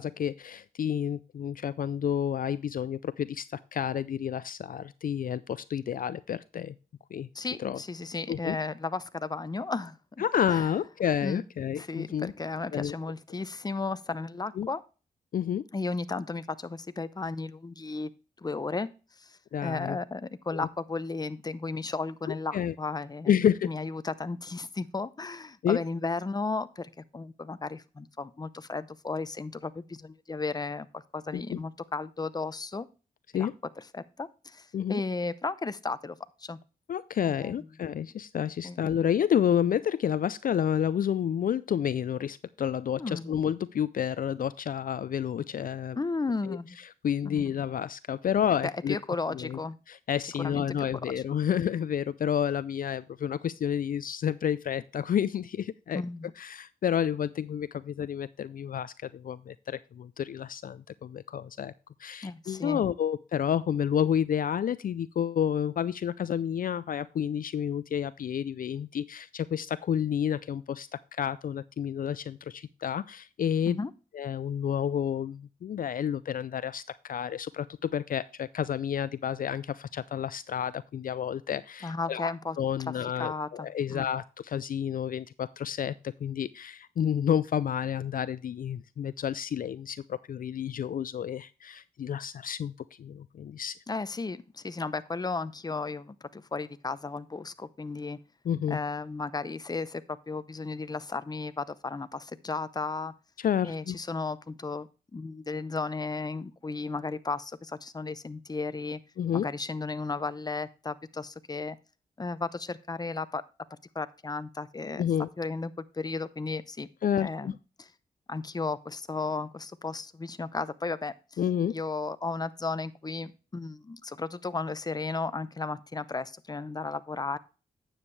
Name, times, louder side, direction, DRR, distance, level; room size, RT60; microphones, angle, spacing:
voice 1, 0.0-6.8 7.1-7.3 7.6-7.8 8.3-8.6 10.2-12.3 12.7-12.9 14.6-14.7 15.3-15.6 19.5-20.0 20.5-20.7 22.3-22.7 23.3-23.7 25.6-25.8 31.3-31.6 33.3-33.5 34.7-35.0 36.9-46.0 46.5-49.0 49.3-49.6 49.9-56.0 56.4-61.7 62.0-73.8 74.1-82.3 82.6-92.7 93.0-93.8 98.5-98.8 103.4-104.0 109.2-109.5 115.0-115.3 117.0-117.5 121.4-121.8, left 9 dB, 60° left, 16 dB, 0.4 m, -30 dB
voice 2, 7.3-10.7 11.2-11.4 11.8-14.8 15.7-18.1 18.4-18.9 19.2-23.3 23.6-32.9 33.3-33.5 33.9-36.6 37.2-37.6 38.6-38.8 42.9-43.3 46.0-46.8 47.2-47.6 48.6-49.8 50.4-50.6 51.0-51.2 55.9-56.3 62.2-62.8 73.7-73.9 81.8-82.6 83.2-84.1 93.9-98.2 98.7-103.1 103.6-109.0 109.3-111.8 112.2-113.4 113.9-115.1 115.4-116.9 117.2-117.9 118.3-121.4 121.7-127.4, left 3 dB, 25° left, 15 dB, 0.7 m, -34 dB
9.5 x 7.3 x 3.2 m, 0.33 s
cardioid pair, 70°, 16 cm